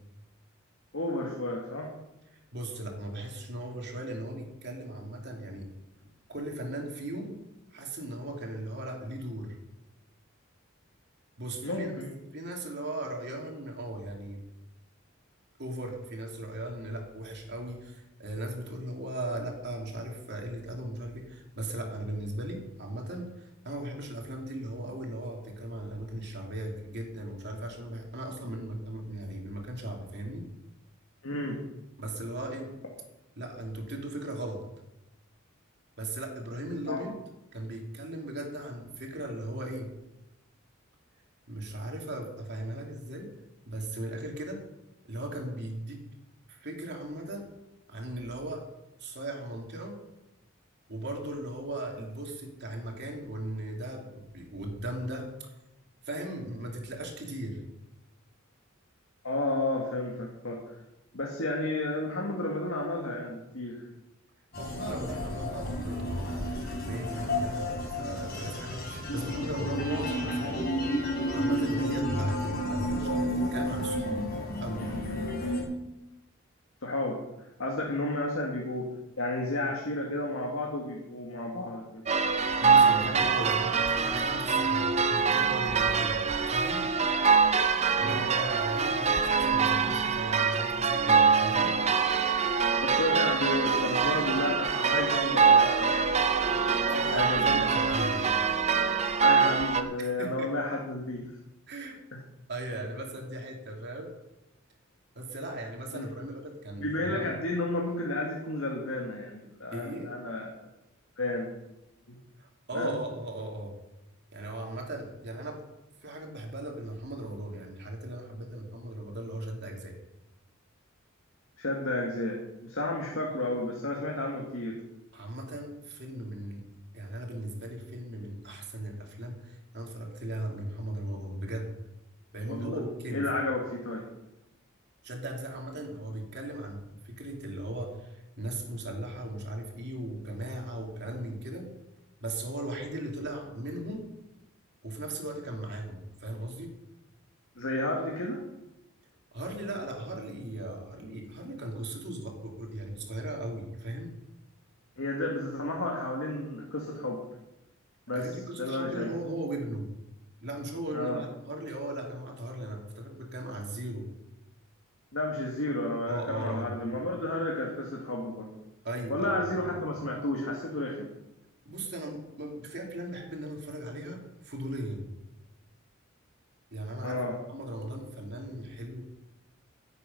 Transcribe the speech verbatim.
اوفر شويه صح. بص لا، ما بحسش ان هو اوفر شويه، لان هو بيتكلم عامه يعني. كل فنان فيهم حاسس ان هو كان اللي هو لا ليه دور. بص في ممكن. في ناس اللي هو رايها ان اه يعني اوفر، في ناس رايها ان لا وحش قوي. آه، ناس بتقول ان هو لا مش عارف قله ادب ومش عارف ايه. بس لا انا بالنسبه لي عامه، انا ما بحبش الافلام دي اللي هو قوي اللي هو بتتكلم عن الاماكن الشعبيه جدا ومش عارف إيه، عشان انا بحب- أنا اصلا من مكان يعني من مكان شعبي، فاهمني. امم. بس اللي هو ايه، لا انتوا بتدوا فكره غلط. بس لا، ابراهيم الابيض كان بيتكلم بجد عن فكره اللي هو ايه، مش عارف افهمها لك ازاي. بس من الاخر كده، اللي هو كان بيديك فكره عامه عن اللي هو صايع منطقه، وبرضه اللي هو البوس بتاع المكان، وان ده بي- قدام ده، فاهم، ما تتلقاش كتير. اه اه فهمتك ف... بس يعني محمد رمضان عملها يعني كتير. اه محمد رمضان عمل برضه فيلمين ثلاثه كويسه يعني. بس محمد رمضان معظم افلامه عامه اللي هي بتاعت الاماكن الشعبيه، بتتكلم عن الصحاب قوي. صحاب. قصدك ان هم مثلا بيبقوا يعني زي عشيرة كده مع بعض وبيبقوا مع بعض كده. مثلا اه بتتكلم عن حياة الصحاب، بتتكلم عن اللي هو فاهم، اللي هو حياة الصحاب ذات نفسها وعلاقاتها فيها وكده. بس هو كان بي- الأدوار كلها حبايبي حاجة زي كده. ايوه أي حبيبي أنا والله حد نضيف. ايوه، يعني مثلا دي حته فاهم. بس لا يعني مثلا ابراهيم الابيض كان بيبين لك قد فنان. إيه إن هم ممكن العيال دي تكون غلبانة يعني ايه العيال ايه العيال فاهم. اه اه فاهم. اه اه اه يعني هو عامة يعني انا في حاجات بحبها لابن محمد رمضان، يعني الحاجات اللي انا حبيتها من محمد رمضان اللي هو شد اجزاء. شد أجزاء بصراحة مش فاكره أوي بس أنا سمعت عنه كتير. عامة فيلم من، يعني انا بالنسبة لي فيلم من احسن الافلام اللي انا اتفرجت عليها عند محمد رمضان بجد. فاهمني اللي هو والله إيه اللي كنز. عجبك فيه طيب؟ شد اجزاء عامة هو بيتكلم عن فكرة اللي هو ناس مسلحة ومش عارف ايه وجماعة وكلام من كده. بس هو الوحيد اللي طلع منهم، وفي نفس الوقت كان معاهم، فاهم قصدي؟ زي هارد كده؟ هارلي لا لا، هارلي هارلي هارلي كان قصته صغ... يعني صغيرة قوي، فاهم. هي ده بتتمحور حوالين قصة حب هي دي بس ده قصة اللي أنا حب اللي هو شايفه. هو وابنه. لا مش هو وابنه، لا اه هارلي اه لا جماعة هارلي، انا افتكرت بتكلم على الزيرو. لا مش الزيرو انا اه بتكلم على اه هارلي ما برضه هارلي كانت قصة حب برضه. ايوه والله على الزيرو ايوه. حتى ما سمعتوش حسيته رخم. بص انا م- في افلام بحب ان انا اتفرج عليها فضوليا. يعني انا عارف ان اه محمد رمضان فنان حلو،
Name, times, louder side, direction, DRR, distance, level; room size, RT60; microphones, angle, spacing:
voice 1, 0.9-1.9 11.6-12.1 31.2-31.6 36.9-37.0 59.2-60.6 61.1-63.9 76.8-77.2 77.6-78.9 79.2-82.0 88.0-88.3 92.8-96.6 97.1-97.6 99.2-101.3 105.9-106.1 106.8-110.5 111.2-111.5 112.1-112.2 112.7-113.0 121.6-124.8 132.5-132.8 133.1-134.0 147.6-148.4 155.0-157.2 158.1-158.3 158.6-159.1 160.9-161.2 165.1-168.5 169.1-171.1 177.0-177.4, left 2 dB, 70° left, 0 dB, 1.9 m, -32 dB
voice 2, 2.3-5.7 6.3-7.4 7.7-9.6 11.4-11.9 12.3-14.4 15.6-30.5 32.0-32.8 33.4-34.6 36.0-37.2 37.5-39.9 41.5-43.3 43.7-44.6 45.0-46.1 46.5-47.5 47.9-48.7 49.0-50.0 50.9-55.4 56.0-57.6 64.6-67.7 68.0-70.7 71.3-74.2 74.6-74.9 82.4-86.2 86.5-86.9 88.0-91.7 96.9-98.2 100.0-100.5 101.7-102.0 102.5-104.1 105.1-107.4 109.7-110.1 112.4-113.7 114.3-115.6 116.0-119.9 125.1-126.6 126.9-131.7 132.3-133.2 135.0-141.7 142.2-144.0 144.8-146.8 149.3-154.2 158.1-159.9 160.4-164.1 166.1-166.7 168.8-169.7 171.6-175.1 176.7-177.2 177.5-179.0, right 1 dB, 55° right, 1 dB, 2.9 m, -37 dB
sound 1, 64.5-75.6, equal, 50° left, 3.8 m, -31 dB
sound 2, 82.1-99.8, right 5 dB, 30° right, 0.8 m, -24 dB
15.0 x 8.4 x 5.5 m, 0.94 s
head